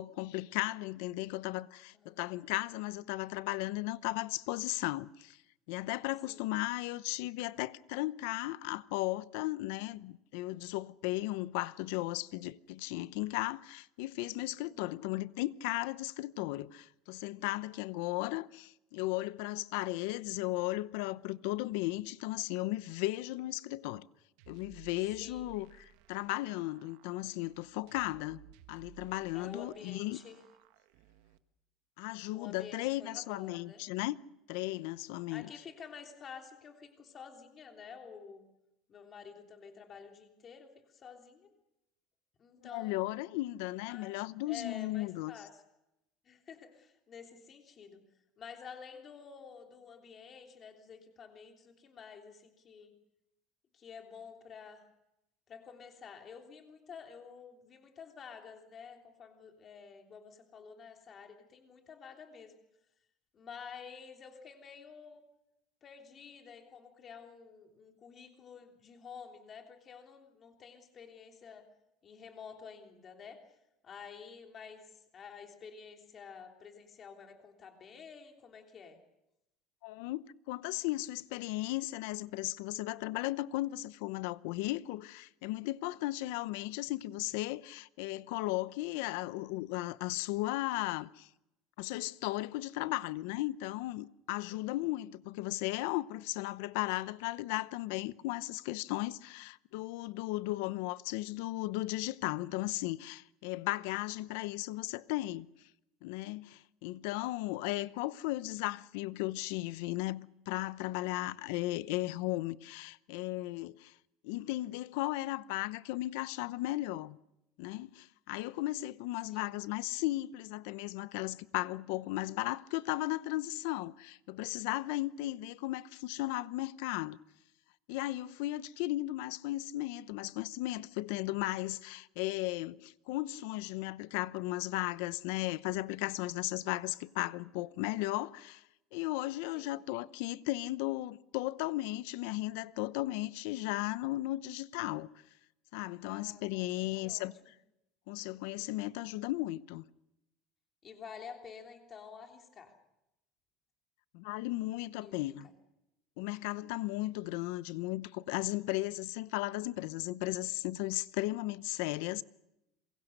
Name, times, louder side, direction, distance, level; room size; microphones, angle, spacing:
voice 1, 0.0-5.4 5.7-24.0 24.5-28.4 28.7-30.2 32.0-34.2 34.5-35.5 42.7-45.3 79.8-91.3 91.8-105.5 106.0-113.9 114.2-117.2 117.6-127.2 127.9-138.6 138.9-145.1 145.7-147.5 148.1-149.8 154.1-155.5 156.2-162.2, left 18 dB, 75° left, 0.8 m, -36 dB
voice 2, 1.9-2.4 6.3-6.6 14.6-15.0 25.2-25.6 29.3-30.4 32.3-33.8 35.3-38.4 38.9-41.5 42.4-43.1 43.9-44.2 44.5-45.6 46.2-48.0 48.4-52.9 53.7-54.8 55.5-62.5 63.3-65.2 65.8-71.7 72.0-73.4 73.8-79.0 94.5-94.7 119.3-119.5 139.5-139.8 146.0-146.7 147.0-147.3 150.8-152.7 155.0-155.2, left 6 dB, 25° left, 3.2 m, -50 dB
sound 1, 24.4-31.4, right 13 dB, 70° right, 1.4 m, -59 dB
27.5 x 23.0 x 6.7 m
cardioid pair, 175°, 0 cm